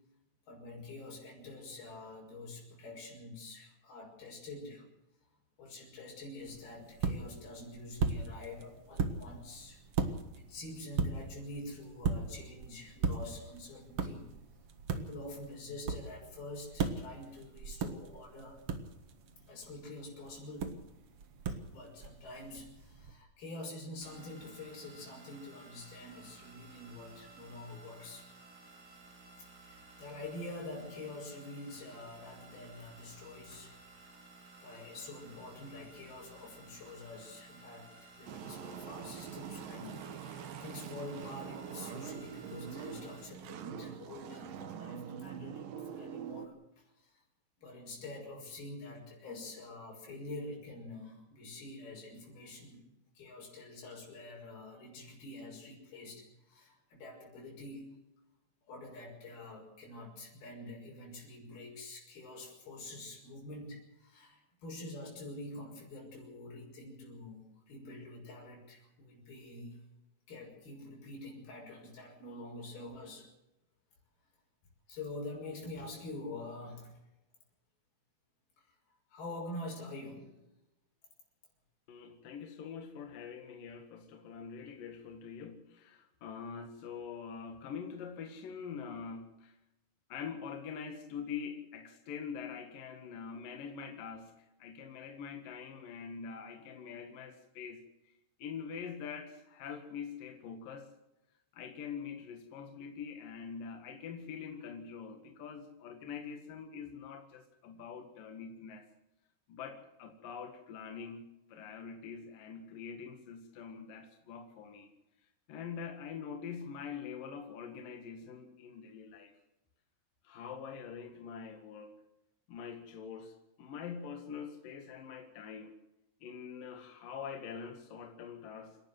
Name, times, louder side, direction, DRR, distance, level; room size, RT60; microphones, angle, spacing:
voice 1, 0.5-4.9 5.6-14.3 14.9-18.6 19.5-20.8 21.5-28.3 29.4-33.8 34.1-34.2 34.6-46.6 47.0-47.2 47.6-52.8 53.2-57.9 58.7-69.8 70.3-73.3 74.9-77.0 78.6-78.7 79.1-80.3, left 2 dB, 85° left, -1 dB, 7.9 m, -46 dB
sound 1, 6.4-23.1, right 5 dB, 50° right, 2.1 m, -39 dB
sound 2, 24.0-43.3, right 3 dB, 25° right, 3.4 m, -56 dB
sound 3, 38.3-46.5, right 8 dB, 70° right, 3.1 m, -44 dB
voice 2, 81.9-89.5 90.1-97.8 98.4-100.9 101.5-108.8 109.5-114.9 115.5-119.3 120.2-121.9 122.5-123.3 123.6-125.7 126.2-128.8, left 6 dB, 65° left, 5 dB, 3.4 m, -44 dB
28.5 x 11.5 x 7.9 m, 0.91 s
omnidirectional pair, 4.3 m